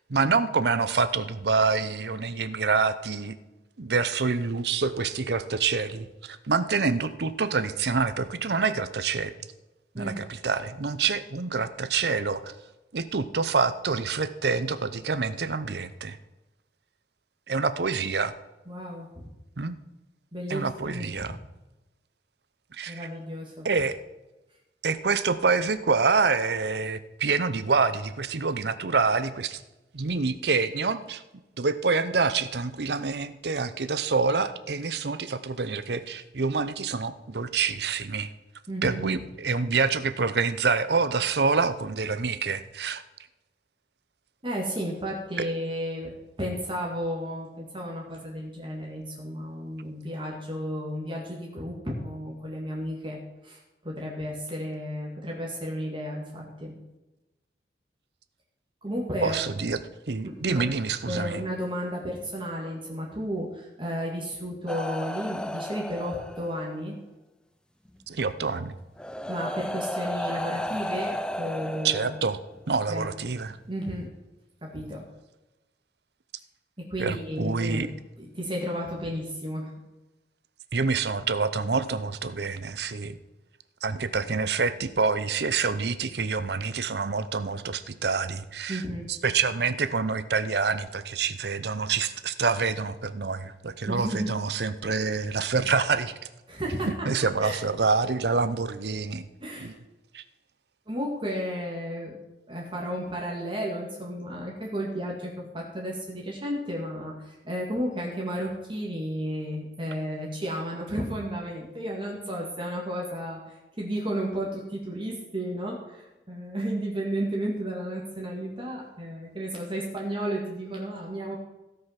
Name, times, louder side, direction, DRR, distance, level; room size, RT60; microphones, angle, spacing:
voice 1, 0.1-3.4 3.8-9.3 10.0-12.5 12.9-16.2 17.5-18.3 19.6-19.8 20.5-21.4 22.7-23.1 23.6-24.0 24.8-29.6 29.9-31.2 31.6-38.3 38.8-43.0 45.4-45.5 59.2-59.8 60.1-61.4 68.1-68.8 71.8-72.4 72.7-73.6 77.0-77.9 80.7-83.2 83.8-88.8 89.1-96.1 97.0-99.3 99.6-99.7 100.1-100.2, right 4 dB, 65° right, 13 dB, 0.7 m, -26 dB
voice 2, 9.9-10.2 18.7-19.3 20.3-21.4 22.9-23.7 38.7-39.1 44.4-56.8 58.8-59.4 60.2-60.7 61.1-67.0 69.3-72.1 72.9-73.1 73.7-74.1 74.6-75.0 76.8-77.9 78.2-79.7 88.7-89.1 93.9-94.4 96.5-97.6 99.4-99.7 100.9-102.2 102.5-121.4, equal, 30° right, -2 dB, 2.0 m, -33 dB
sound 1, 64.7-66.8 68.1-68.3 69.0-72.6 73.7-73.8, equal, 5° left, 0.3 m, -33 dB
16.5 x 5.7 x 5.9 m, 1.0 s
head